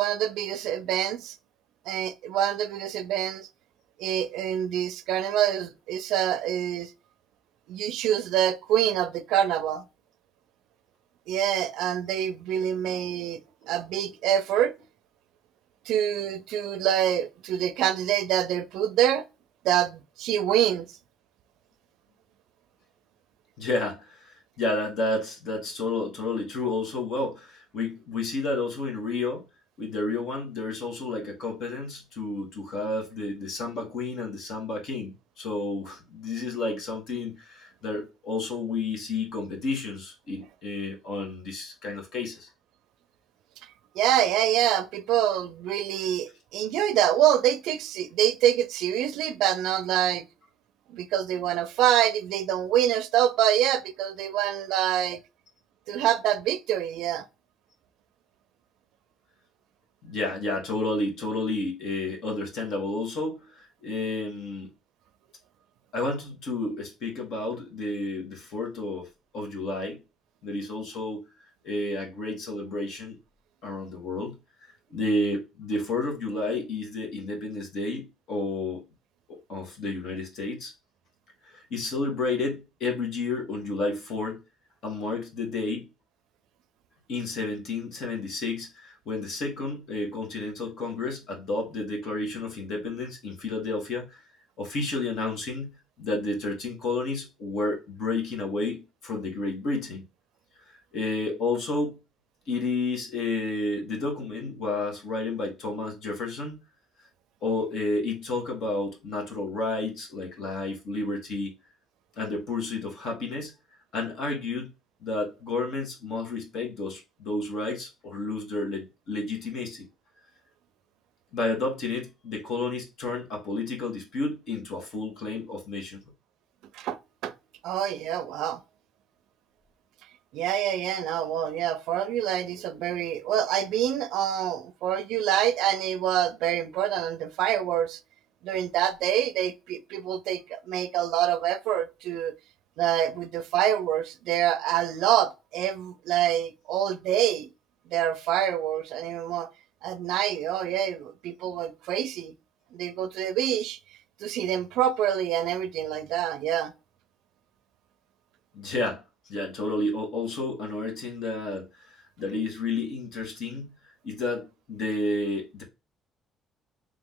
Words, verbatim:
one of the biggest events, uh, one of the biggest events in, in this carnival is is, uh, is you choose the queen of the carnival. Yeah, and they really made a big effort to to like to the candidate that they put there that she wins. Yeah, yeah, that, that's that's total, totally true. Also, well, we we see that also in Rio with the Rio one. There is also like a competence to to have the the samba queen and the samba king. So this is like something that also we see competitions in, uh, on this kind of cases. Yeah, yeah, yeah. People really enjoy that. Well, they take se- they take it seriously, but not like because they want to fight if they don't win or stuff. But yeah, because they want like to have that victory. Yeah, Yeah, yeah, totally, totally uh, understandable. Also, um, I wanted to speak about the the Fourth of of July. There is also a, a great celebration around the world. the The Fourth of July is the Independence Day of of the United States. It's celebrated every year on July fourth and marks the day in seventeen seventy-six when the Second uh, Continental Congress adopted the Declaration of Independence in Philadelphia, officially announcing that the thirteen colonies were breaking away from the Great Britain. Uh, also, it is uh, the document was written by Thomas Jefferson. Or, uh, it talked about natural rights like life, liberty, and the pursuit of happiness, and argued that governments must respect those, those rights or lose their le- legitimacy. By adopting it, the colonies turned a political dispute into a full claim of nationhood. oh yeah, wow. Yeah, yeah, yeah. No, well, yeah. Fourth of July is a very well. I've been on Fourth of July, and it was very important. And the fireworks during that day, they pe- people take make a lot of effort to like with the fireworks. There are a lot, every, like all day. There are fireworks, and even more at night. Oh yeah, people went crazy. They go to the beach to see them properly and everything like that. Yeah. Yeah, yeah, totally. Al- Also, another thing that that is really interesting is that the the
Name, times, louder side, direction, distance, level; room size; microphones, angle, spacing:
voice 1, 0.0-1.4 1.9-3.5 4.0-6.9 7.7-9.8 11.3-13.4 13.7-14.7 15.9-19.2 19.6-20.9 43.9-50.2 50.9-55.2 55.9-57.3 126.7-127.0 127.2-127.3 127.6-128.6 130.3-138.0 138.4-142.3 142.8-147.5 147.9-149.5 149.8-152.3 152.7-153.8 154.2-156.7, right 10 dB, 85° right, 0.4 m, -26 dB
voice 2, 23.6-29.4 29.8-42.5 60.0-64.7 65.9-69.1 69.3-70.0 70.4-71.2 71.6-73.2 73.6-74.3 74.9-78.8 79.3-80.7 81.4-84.4 84.8-85.9 87.1-94.2 94.6-95.7 96.0-100.0 100.9-102.0 102.5-106.6 107.4-111.5 112.2-113.5 113.9-114.7 115.0-119.9 121.3-126.0 158.5-163.7 164.0-165.6, left 3 dB, 65° left, 1.7 m, -31 dB
3.5 x 3.0 x 3.7 m
cardioid pair, 135°, 0 cm